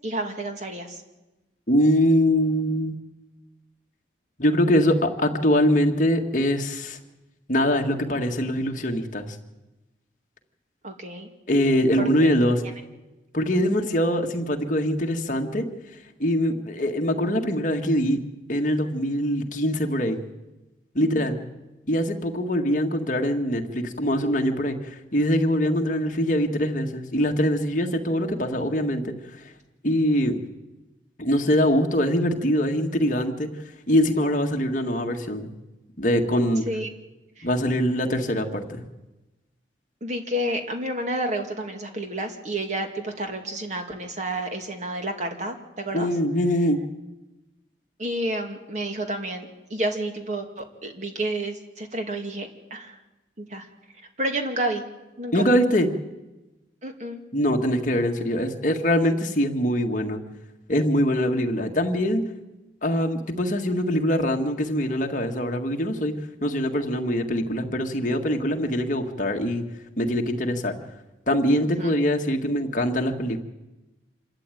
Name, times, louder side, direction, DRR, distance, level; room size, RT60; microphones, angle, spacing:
voice 1, 0.0-1.0 10.8-11.3 12.0-12.3 12.6-12.7 13.6-13.9 21.0-21.3 36.7-36.9 37.4-37.5 40.0-46.1 48.0-53.0 53.4-53.7 54.2-54.8 55.2-55.4 56.8-57.2 71.6-71.9, right 1 dB, 40° right, 5 dB, 2.3 m, -30 dB
voice 2, 1.7-3.0 4.4-7.0 7.5-9.4 11.5-12.6 13.3-15.7 16.2-18.2 18.5-20.2 21.0-21.4 21.9-29.5 29.8-30.4 31.2-33.5 33.9-35.5 36.0-36.7 37.4-38.8 45.9-46.8 55.3-55.9 57.3-60.2 60.7-62.2 62.8-66.1 66.4-69.6 70.0-70.8 71.3-73.4, equal, 40° left, 3 dB, 1.7 m, -23 dB
26.5 x 13.0 x 9.2 m, 1.1 s
head